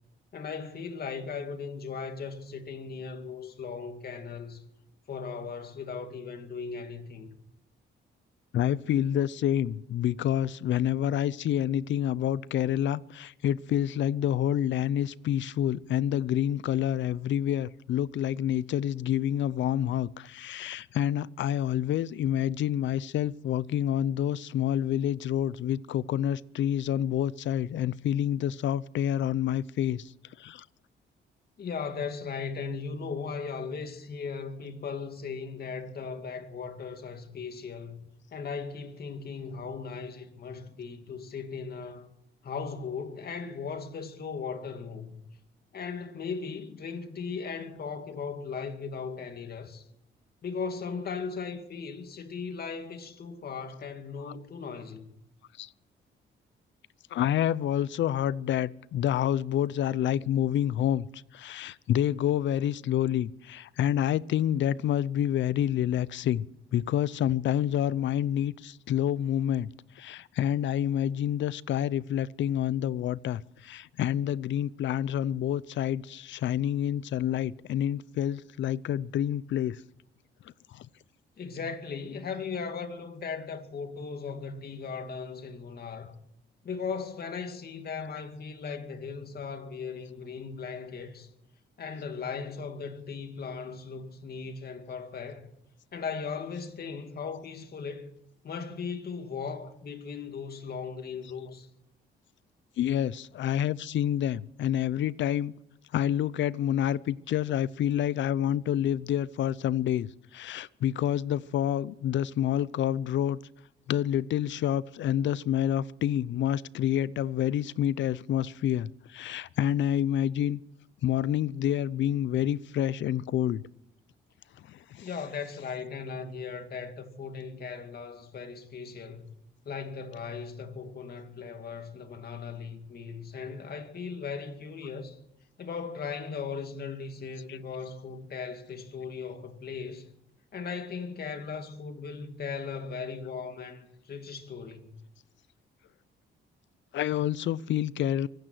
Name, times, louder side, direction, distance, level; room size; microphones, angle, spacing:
voice 1, 0.3-4.6 5.1-7.3 31.6-42.1 42.4-45.2 45.7-49.9 50.4-55.2 81.4-86.2 86.6-91.3 91.8-95.5 95.9-98.1 98.4-101.7 125.0-129.3 129.7-135.2 135.6-140.1 140.5-145.0, left 5 dB, 50° left, 2.3 m, -37 dB
voice 2, 8.5-30.1 30.4-30.6 54.2-54.3 55.6-55.7 57.1-66.5 66.7-69.7 70.0-79.8 80.7-80.9 102.8-105.5 105.9-113.4 113.9-120.6 121.0-123.6 124.7-125.1 137.5-137.6 146.9-148.3, left 11 dB, 70° left, 0.6 m, -28 dB
24.5 x 9.4 x 6.2 m
cardioid pair, 90°, 20 cm